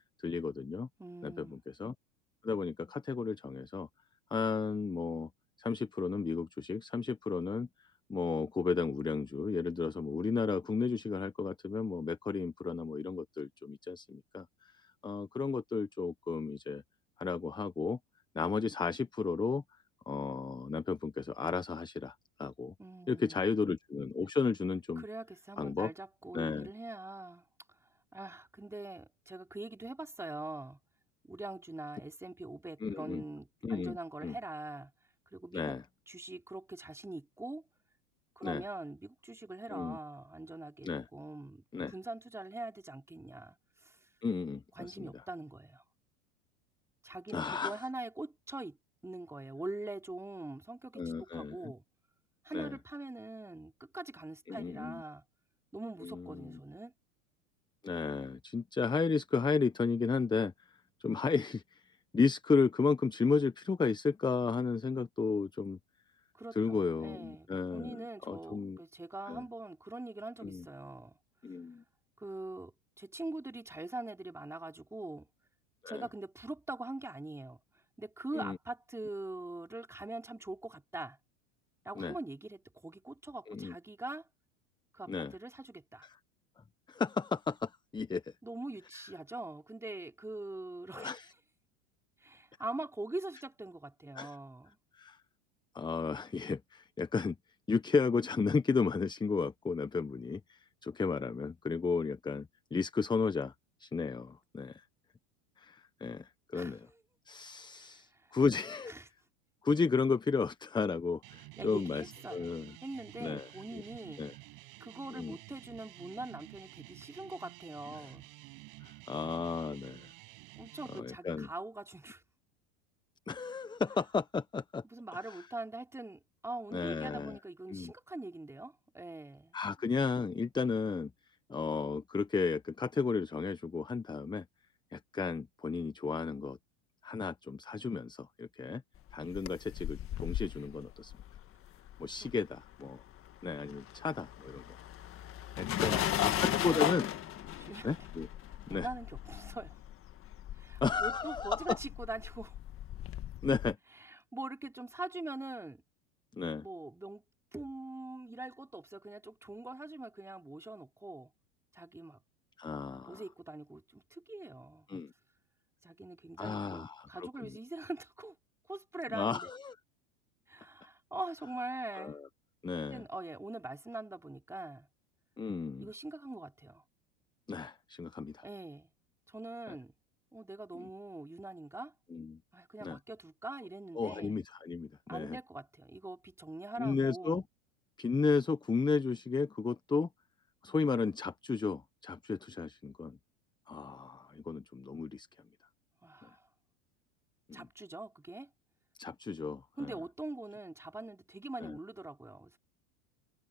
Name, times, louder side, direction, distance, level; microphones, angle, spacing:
voice 1, 0.2-0.9 1.2-1.9 2.4-3.9 4.3-5.3 5.6-7.7 8.1-14.4 15.0-16.8 17.2-18.0 18.3-19.6 20.1-22.7 23.1-25.0 25.6-25.9 26.3-26.7 32.8-33.2 33.6-34.0 34.2-34.3 35.5-35.8 38.4-38.6 39.7-40.0 40.8-41.0 41.7-41.9 44.2-44.6 45.0-45.1 47.3-47.8 51.0-51.6 52.5-52.8 54.5-55.0 56.0-56.6 57.8-60.5 61.0-61.8 62.1-65.8 66.5-68.8 69.3-69.4 70.4-70.6 71.4-71.8 75.8-76.0 78.3-78.6 82.0-82.1 83.5-83.7 85.1-85.3 86.9-88.3 91.0-91.2 94.1-94.3 95.0-95.2 95.7-97.4 97.7-103.5 103.8-104.8 105.6-106.8 107.3-108.9 109.6-112.0 112.3-112.7 113.2-113.5 113.7-113.8 114.2-114.3 115.1-115.3 118.8-120.1 121.0-121.5 123.3-124.8 125.3-125.4 126.7-127.4 127.7-127.9 129.5-131.1 131.5-134.4 134.9-136.6 137.0-138.8 139.1-141.1 142.0-143.0 143.4-144.6 145.6-145.9 146.2-147.1 147.8-148.3 148.7-148.9 150.8-151.8 153.4-153.8 156.4-156.6 162.6-163.2 164.9-165.1 166.4-167.5 169.1-169.7 171.9-172.2 172.6-173.0 175.4-175.9 177.5-178.4 180.8-180.9 182.1-182.4 182.8-183.0 184.0-185.4 186.8-187.4 188.0-190.1 190.6-193.2 193.7-195.3 196.2-196.3 197.5-197.7 199.0-199.6 201.6-201.8, left 4 dB, 10° left, 1.1 m, -33 dB
voice 2, 1.0-1.6 22.8-23.4 25.0-27.5 28.1-30.8 31.3-34.9 35.3-35.8 36.1-37.6 38.4-44.1 44.7-45.8 47.0-48.8 49.0-51.8 52.4-55.2 55.7-56.9 66.3-71.2 72.2-75.3 75.9-77.6 78.0-81.2 81.8-84.3 84.9-86.1 88.4-91.2 92.2-94.8 106.5-107.0 107.7-108.3 108.9-109.0 111.6-112.5 112.8-114.2 114.8-118.3 120.6-122.2 124.9-129.6 142.2-142.3 145.7-146.8 147.6-148.1 148.7-149.8 150.5-152.6 153.9-155.8 156.4-157.2 157.5-161.3 161.7-162.2 163.1-164.9 165.8-168.3 168.7-169.5 170.5-172.2 172.9-174.9 175.8-176.8 178.4-178.9 179.3-179.9 180.3-181.9 182.5-184.4 185.1-187.4 196.0-196.5 197.5-198.5 199.8-202.6, right 2 dB, 5° right, 4.6 m, -43 dB
sound 1, 111.2-121.0, right 26 dB, 55° right, 7.1 m, -52 dB
sound 2, 139.1-142.7 143.0-153.7, left 12 dB, 35° left, 1.7 m, -37 dB
hypercardioid pair, 105°, 36 cm